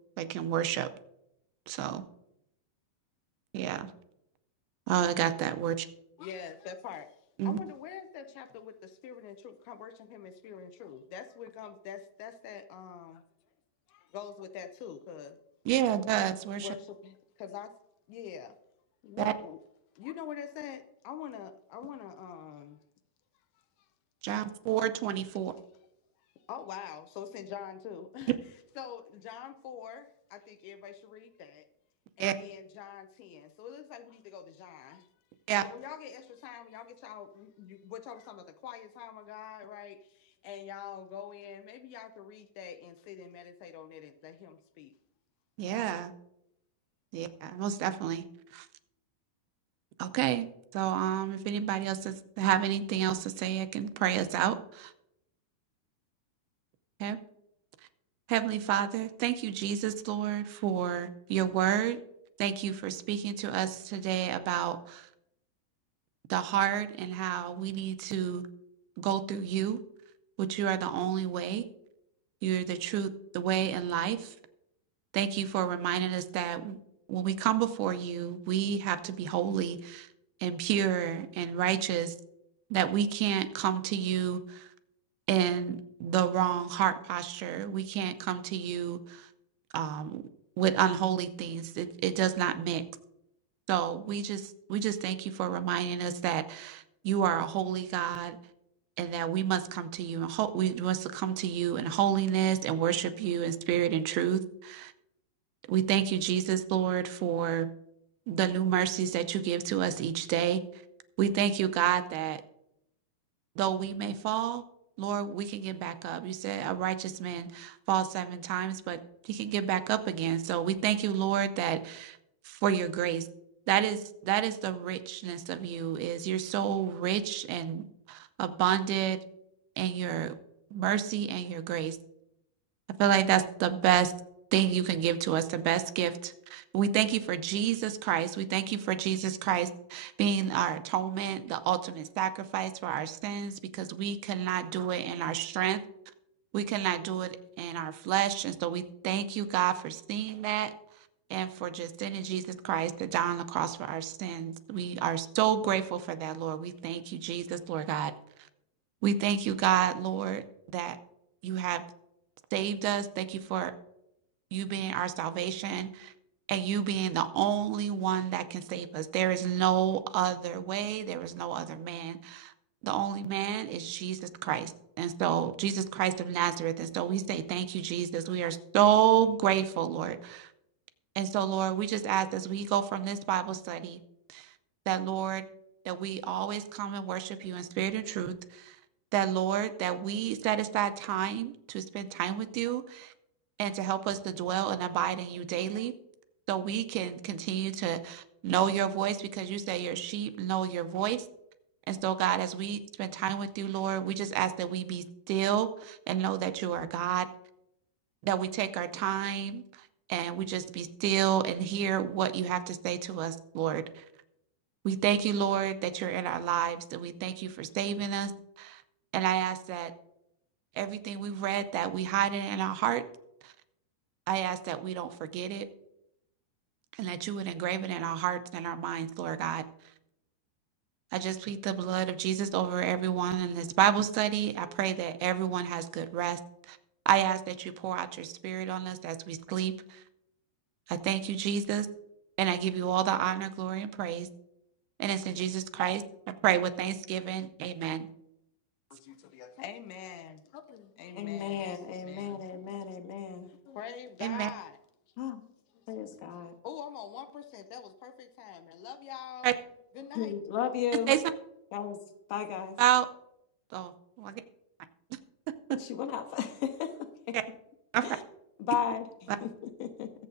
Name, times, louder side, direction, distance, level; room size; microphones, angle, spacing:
voice 1, 0.2-0.9 1.7-2.0 3.5-3.9 4.9-5.9 7.4-7.6 15.7-16.7 19.2-19.3 24.2-25.5 32.2-32.4 35.5-35.6 45.6-46.1 47.1-48.2 48.5-48.7 50.0-50.5 50.7-54.9 57.0-57.2 58.3-62.0 62.4-65.1 66.3-68.5 69.0-69.8 70.4-71.7 72.4-74.4 75.1-76.8 77.1-80.1 80.4-82.2 82.7-84.7 85.3-89.3 89.7-90.2 90.6-92.8 93.7-98.4 99.0-104.9 105.7-107.7 108.3-110.6 111.2-112.4 113.6-114.6 115.0-122.2 122.5-123.3 123.7-129.2 129.8-130.4 130.7-132.0 133.0-134.1 134.5-145.8 146.5-150.7 151.3-158.1 159.0-160.4 160.7-161.0 161.4-161.8 162.5-163.7 164.5-166.1 166.5-172.5 172.8-174.7 175.0-180.5 181.2-184.0 184.3-184.5 184.9-185.5 185.9-188.8 189.1-193.1 193.6-195.9 196.5-201.3 201.9-207.3 208.2-209.6 210.1-214.0 214.9-218.3 218.6-218.8 219.1-219.9 220.8-223.1 223.4-223.5 224.3-225.7 226.9-229.6 231.1-236.4 236.7-236.8 237.1-240.0 240.9-241.9 242.4-244.3 245.0-246.0 246.4-248.1 254.2-254.5 259.4-259.5 261.1-261.2 262.8-263.1 263.7-263.9 264.2-264.4 265.5-265.6 267.3-267.4 267.9-268.1 269.3-269.4, right 10 dB, 85° right, 2.6 m, -30 dB
voice 2, 6.2-7.2 7.4-13.2 13.9-15.4 16.6-17.7 18.1-18.6 19.0-19.6 20.0-22.8 24.3-24.4 26.4-28.4 28.8-31.7 32.2-35.1 35.6-44.9 248.9-251.6 252.0-252.8 253.7-254.8 255.7-256.0 256.6-259.5 259.9-260.3, left 9 dB, 90° left, 2.6 m, -45 dB
voice 3, 251.1-253.5 255.2-255.5 255.9-256.5 260.2-261.1 261.7-262.0 262.3-262.8 265.7-266.9 267.3-267.4 268.0-268.2 268.6-270.1, left 9 dB, 70° left, 2.2 m, -34 dB
21.5 x 7.4 x 2.6 m
omnidirectional pair, 4.5 m